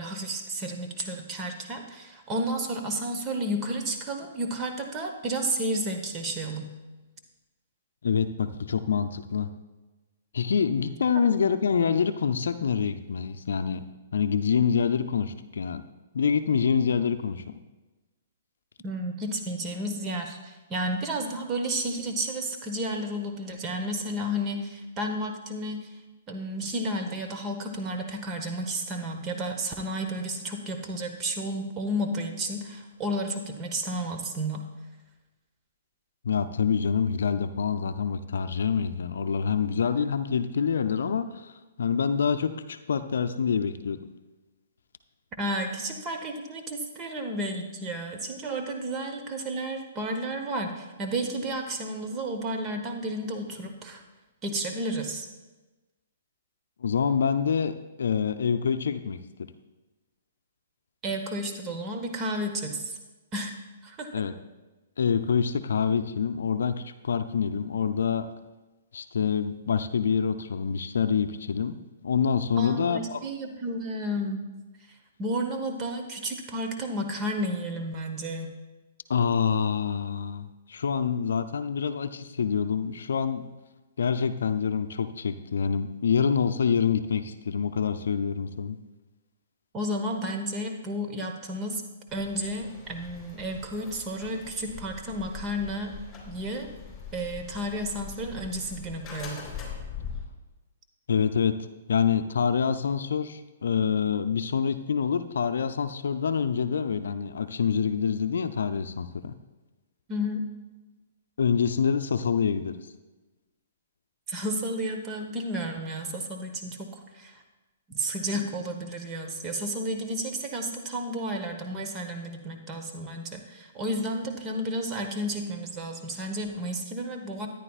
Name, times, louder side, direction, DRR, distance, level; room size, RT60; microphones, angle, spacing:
voice 1, 0.0-6.7 18.8-25.9 26.3-34.6 45.4-54.0 54.4-55.3 61.0-63.0 63.3-63.5 63.8-64.1 72.6-74.4 75.2-78.5 89.7-91.8 92.1-95.9 96.2-96.7 97.1-99.4 110.1-110.4 114.3-117.4 117.9-127.5, right 1 dB, 25° right, 4 dB, 1.1 m, -32 dB
voice 2, 8.0-9.5 10.3-13.8 14.1-15.8 16.1-17.4 36.2-41.5 41.8-44.0 56.8-59.2 64.1-64.3 65.0-68.3 68.9-71.8 72.0-73.2 79.1-83.5 84.0-88.8 101.1-101.5 101.9-109.3 111.4-112.7, left 6 dB, 75° left, 10 dB, 0.5 m, -26 dB
sound 1, 92.1-100.2, left 6 dB, 15° left, 3.5 m, -42 dB
13.5 x 9.9 x 2.4 m, 1.2 s
hypercardioid pair, 125°, 0 cm